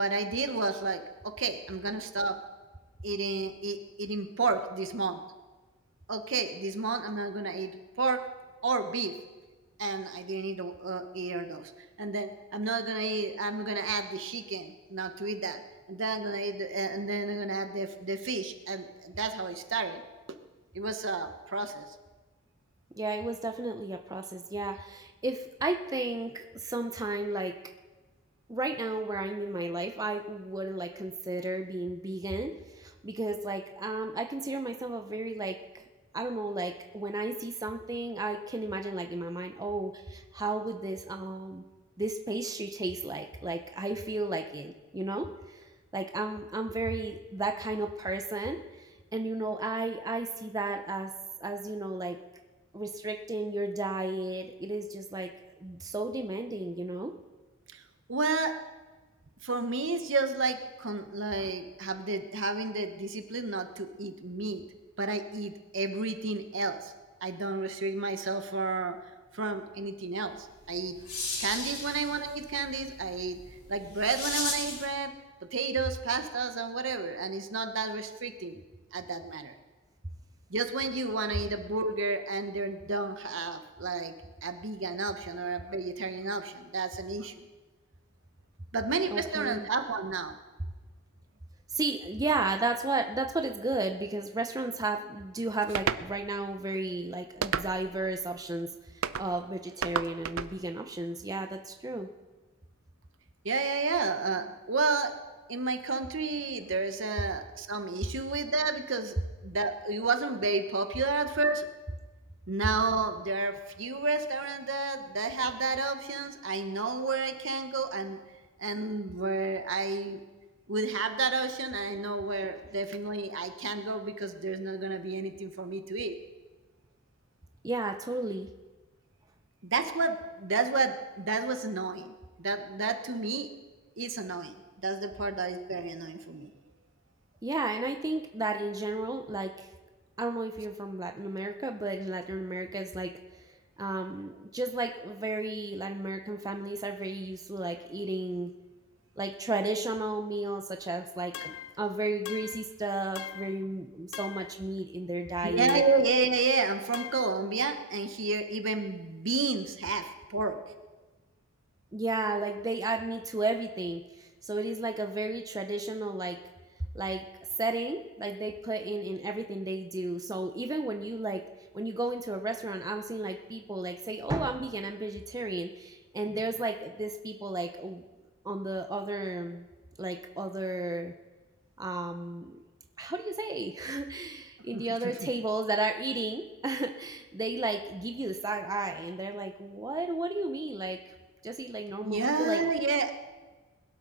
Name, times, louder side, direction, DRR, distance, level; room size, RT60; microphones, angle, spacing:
voice 1, 0.0-2.4 3.0-5.2 6.1-7.7 8.0-8.2 8.6-9.1 9.8-11.7 12.0-15.6 15.9-20.0 20.7-21.8 57.7-57.8 58.1-58.6 59.4-64.6 65.0-66.9 67.2-69.0 69.3-71.0 71.4-73.4 73.7-75.1 75.5-78.6 78.9-79.5 80.5-84.1 84.4-87.5 88.7-90.4 103.4-105.1 105.5-109.2 109.4-111.7 112.5-118.2 118.6-120.2 120.7-126.1 129.6-132.1 132.4-133.5 134.0-134.6 134.8-136.5 155.4-160.6 184.7-184.8 185.2-185.3 192.0-193.1, right 3 dB, 65° right, 8 dB, 1.2 m, -31 dB
voice 2, 23.0-27.5 28.5-35.8 36.1-41.6 42.0-51.1 51.4-52.2 52.7-55.3 55.6-57.1 61.4-61.5 89.1-89.7 91.7-98.7 98.9-102.1 127.6-128.5 137.4-139.7 140.2-143.4 143.8-148.5 149.2-155.9 161.9-166.4 166.9-167.2 167.6-171.4 171.7-178.0 178.4-179.7 180.0-181.1 181.8-182.6 183.0-191.1 191.4-192.6, right 2 dB, 20° right, 5 dB, 0.6 m, -33 dB
sound 1, 70.5-74.9, left 2 dB, 50° left, 3.9 m, -36 dB
sound 2, 95.7-96.1 97.4-98.0 99.0-99.3 99.8-100.5, right 6 dB, 85° right, 0.6 m, -31 dB
sound 3, 151.3-151.8 152.3-152.7 153.2-153.6 154.1-154.6 155.7-156.1 156.9-157.4, left 9 dB, 80° left, 0.5 m, -41 dB
21.5 x 12.0 x 4.0 m, 1.2 s
head